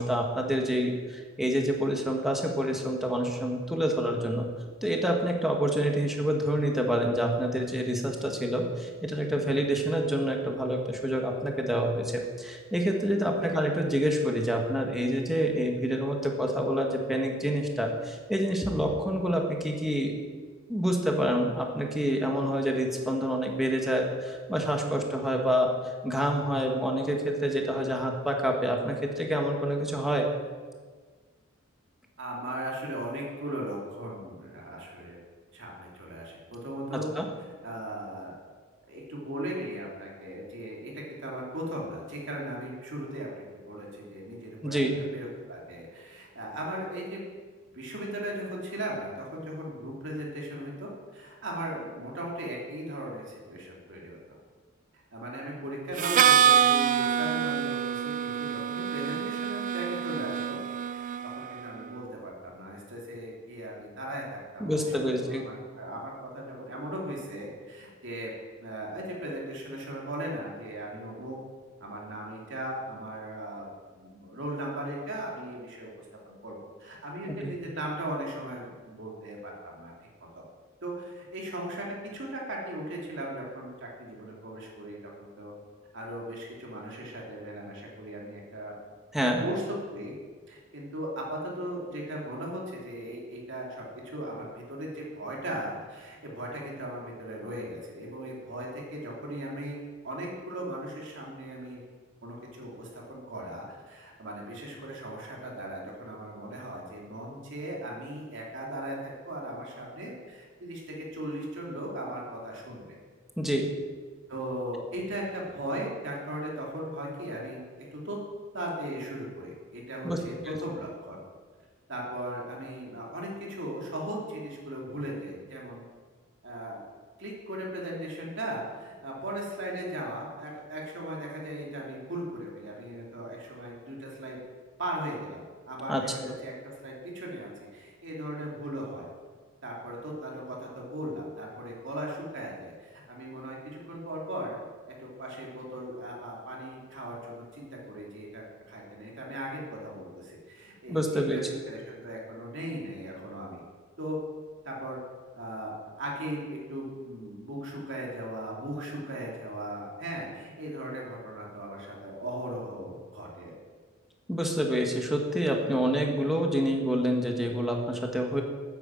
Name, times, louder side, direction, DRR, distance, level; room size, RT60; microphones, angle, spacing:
voice 1, 0.0-4.5 4.8-20.2 20.7-25.7 26.0-30.3 36.9-37.2 44.6-44.9 64.6-65.5 77.4-77.5 89.1-89.4 113.4-113.7 120.0-120.2 135.9-136.3 150.9-151.4 164.3-168.4, equal, ahead, 1 dB, 1.7 m, -27 dB
voice 2, 32.2-35.2 35.5-37.1 37.6-38.4 38.9-44.8 45.1-47.2 47.7-54.2 55.1-60.6 60.9-61.1 61.4-68.3 68.6-71.4 71.8-73.7 73.9-79.9 80.2-80.4 80.8-85.5 85.9-88.7 89.4-90.1 90.5-101.8 102.2-112.9 114.3-118.2 118.5-121.2 121.9-125.8 126.4-126.8 127.2-134.4 134.8-135.4 135.7-139.1 139.6-144.6 144.9-153.6 154.0-154.2 154.6-155.0 155.4-163.6, right 1 dB, 65° right, -2 dB, 2.8 m, -38 dB
Harmonica, 56.0-61.7, right 8 dB, 40° right, 0.3 m, -26 dB
9.5 x 9.4 x 7.6 m, 1.5 s
head